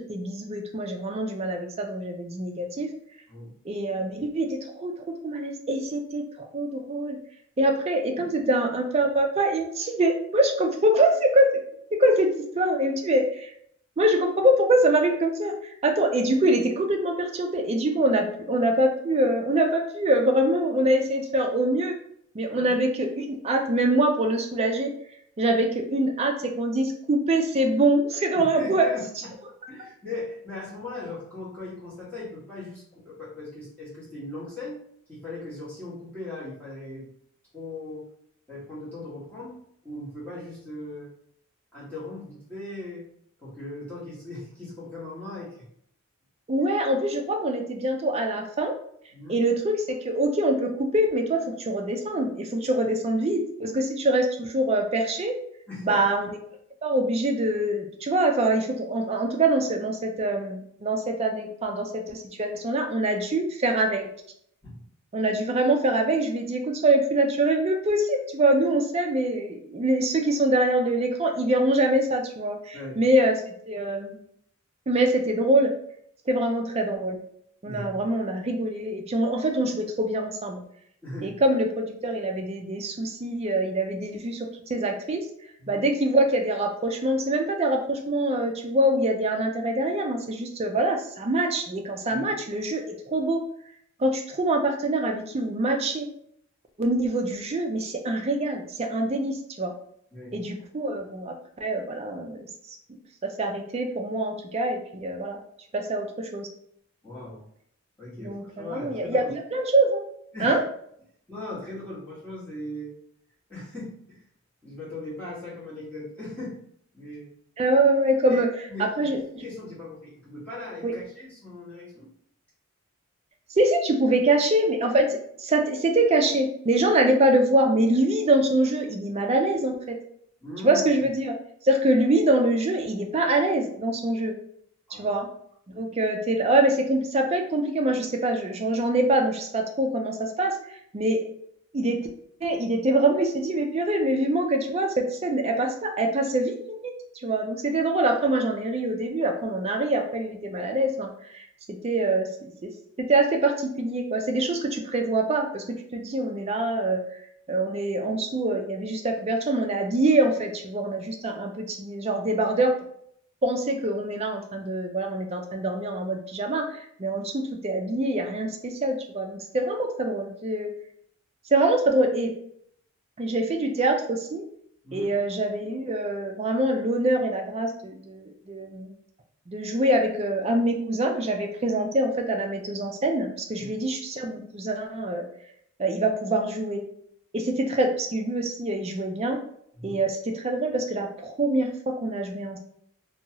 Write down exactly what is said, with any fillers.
des bisous et tout, moi j'ai vraiment du mal avec ça, donc j'avais dit négatif. Et heu, mais lui, il était trop, trop, trop mal à l'aise et c'était trop drôle. Et après et comme c'était un un peu un papa, il me dit: «Mais moi je comprends pas, c'est quoi c'est c'est quoi cette histoire?» Et il me dit: «Mais moi je comprends pas pourquoi ça m'arrive comme ça. Attends» et du coup, il était complètement perturbé et du coup, on a pu on n'a pas pu, heu, on n'a pas pu, heu, vraiment on a essayé de faire au mieux, mais on avait qu'une hâte, même moi pour le soulager, j'avais qu'une hâte, c'est qu'on dise: «Couper, c'est bon, c'est dans la boîte», tu vois? Mais mais à ce moment-là, genre, quand quand il constate ça, il peut pas juste couper pa parce que est-ce que c'était une longue scène? Qu'il fallait que genre si on coupait là, il fallait trop fallait prendre le temps de reprendre? Ou on pouvait pas juste, heu, interrompre vite fait pour que le temps qu'ils se qu'ils se reprennent en main et que Ouais, en plus, je crois qu'on était bientôt à la fin mmh et mh. le truc, c'est que, OK, on peut couper, mais toi, il faut que tu redescendes. Il faut que tu redescendes vite parce que si tu restes toujours, heu, perché, bah, on est quelque part obligé de tu vois? Enfin, il faut qu'on enfin, en tout cas, dans ce dans cette, hem, dans cette année enfin, dans cette situation-là, on a dû faire avec. On a dû vraiment faire avec. Je lui ai dit: «Écoute, sois le plus naturel que possible», tu vois? Nous, on sait, mais les ceux qui sont derrière le l'écran, ils verront jamais ça, tu vois? Ouais. Mais heu, c'était, heu, mais c'était drôle. C'était vraiment très drôle. On a vraiment on a rigolé et puis on en fait, on jouait trop bien ensemble et comme le producteur, il avait des des soucis, heu, il avait des vues sur toutes ces actrices, bah, dès qu'il voit qu'il y a des rapprochements, c'est même pas des rapprochements, heu, tu vois, où il y a des un intérêt derrière, hein, c'est juste, heu, voilà, ça match et quand ça match, le jeu est trop beau. Quand tu trouves un partenaire avec qui vous matchez au niveau du jeu, mais c'est un régal, c'est un délice, tu vois? Et Oui. du coup, heu, bon après, heu, voilà, heu, ç ça s'est arrêté pour moi en tout cas et puis, heu, voilà, je suis passée à autre chose. Waouh! OK, Donc heu, franchement, non, ouais, il y a très il y a il y drôle. a plein de choses, hein. Hein? Non, non, très drôle, franchement, c'est je m'attendais pas à ça comme anecdote. Mais Ah ouais, ouais, ouais, comme, mais heu, mais après je juste une je question que j'ai pas compris. Il pouvait pas la oui. cacher son érection? Si, si, tu pouvais cacher, mais en fait, ça t c'était caché. Les gens n'allaient pas le voir, mais lui, dans son jeu, il est mal à l'aise, en fait. Tu vois ce que je veux Mmh. dire? C'est-à-dire que lui, dans le jeu, il est pas à l'aise dans son jeu, tu Ah. vois? Donc heu, tu es là ouais, mais c'est compl ça peut être compliqué. Moi, je sais pas, je j'en j'en ai pas, donc je sais pas trop comment ça se passe, mais il était il était vraiment il s'est dit: «Mais purée, mais vivement que, tu vois, cette scène, elle passe pas, elle passe vite, vite, vite», tu vois? Donc c'était drôle. Après moi, j'en ai ri au début, après on en a ri, après lui, il était mal à l'aise, enfin, c'était, heu, c'est c'est c'était assez particulier, quoi. C'est des choses que tu prévois pas parce que tu te dis: «On est là, heu heu, on est en dessous, heu, il y avait juste la couverture, mais on est habillés, en fait», tu vois? On a juste un un petit genre débardeur pour penser qu'on est là en train de voilà, on était en train de dormir en mode pyjama, mais en dessous, tout est habillé, il y a rien de spécial, tu vois? Donc c'était vraiment très drôle. J'ai c'est vraiment très drôle et j'avais fait du théâtre aussi et Mmh. heu, j'avais eu, heu, vraiment l'honneur et la grâce de de de, mmh, de jouer avec, heu, un de mes cousins que j'avais présenté, en fait, à la metteuse en scène parce que je lui ai dit: «Je suis sûre que mon cousin, heu heu, il va pouvoir jouer» et c'était très parce que lui aussi, heu, il jouait bien et Mmh. heu, c'était très drôle parce que la première fois qu'on a joué ensemble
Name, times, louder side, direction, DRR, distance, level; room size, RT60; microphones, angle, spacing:
voice 1, 0.1-2.9 3.7-4.9 5.2-7.2 7.6-11.5 11.9-12.3 12.6-13.5 14.0-21.9 22.3-24.9 25.4-28.9 46.5-48.7 49.3-55.4 55.8-56.4 56.8-64.1 65.1-74.2 74.9-75.7 76.3-77.2 77.6-80.6 81.2-85.3 85.7-93.4 94.0-96.1 96.8-99.7 100.3-101.3 101.6-102.5 103.2-105.4 105.7-106.5 108.2-110.0 110.4-110.6 117.6-119.2 120.8-120.9 123.5-130.0 130.6-131.4 131.6-134.3 135.0-135.3 135.7-141.2 141.7-142.0 142.4-146.9 147.2-152.7 153.0-157.2 157.5-162.7 163.4-170.7 171.5-172.3 173.2-174.4 174.9-178.9 179.5-185.3 185.8-186.8 187.3-189.4 189.8-192.6, right 1 dB, 30° right, 3 dB, 0.3 m, -24 dB
voice 2, 28.3-29.1 29.7-34.8 35.1-37.1 37.5-38.1 38.5-41.1 41.7-43.1 43.4-45.6 49.1-49.4 55.7-56.1 64.6-64.8 72.7-73.0 77.6-77.9 81.0-81.4 85.6-85.8 92.1-92.3 100.1-100.4 107.0-107.4 108.0-109.3 110.3-110.5 111.3-112.9 113.5-114.2 114.6-116.6 116.9-117.3 118.3-118.4 118.7-122.1 130.4-130.8 134.9-135.2 174.8-175.2 183.6-183.7 189.7-190.0, left 2 dB, 5° left, -10 dB, 1.3 m, -38 dB
2.8 x 2.3 x 2.8 m, 0.67 s
head